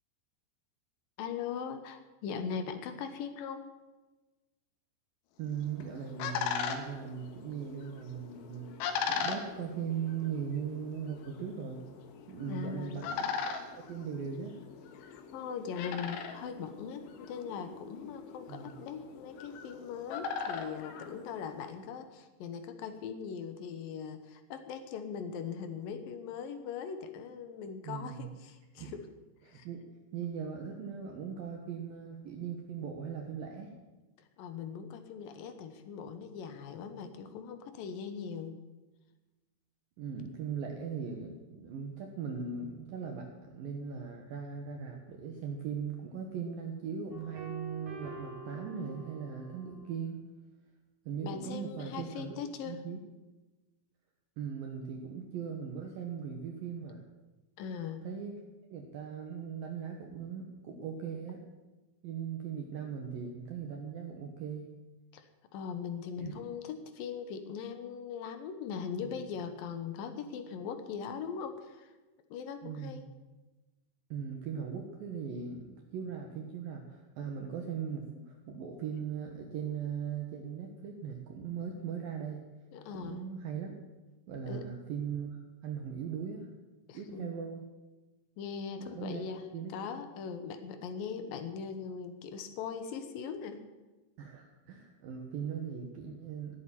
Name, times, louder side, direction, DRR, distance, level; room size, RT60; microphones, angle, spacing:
voice 1, 1.2-3.6 12.5-13.0 15.0-29.0 29.4-29.7 34.4-38.6 51.2-52.8 57.6-58.0 65.1-65.3 65.5-71.9 72.3-73.0 82.7-83.2 84.5-84.7 86.9-87.3 88.4-89.4 89.7-93.6, left 6 dB, 70° left, 8 dB, 2.3 m, -40 dB
voice 2, 5.4-8.7 9.1-11.8 12.3-13.3 13.7-14.6 18.5-18.7 27.8-28.3 28.8-28.9 29.5-29.8 30.1-33.7 40.0-50.2 51.1-52.4 52.6-53.0 54.4-57.0 58.0-58.4 58.7-61.4 62.0-64.7 66.2-66.3 69.0-69.1 72.6-73.0 74.1-82.5 82.9-83.8 84.3-86.5 86.9-87.6 88.8-89.2 89.5-90.0 94.2-96.5, right 7 dB, 65° right, 2 dB, 2.5 m, -39 dB
sound 1, 5.5-21.8, left 6 dB, 90° left, 3.7 m, -40 dB
sound 2, 47.1-50.0, right 3 dB, 50° right, 4.4 m, -46 dB
15.5 x 7.9 x 9.8 m, 1.2 s
omnidirectional pair, 5.3 m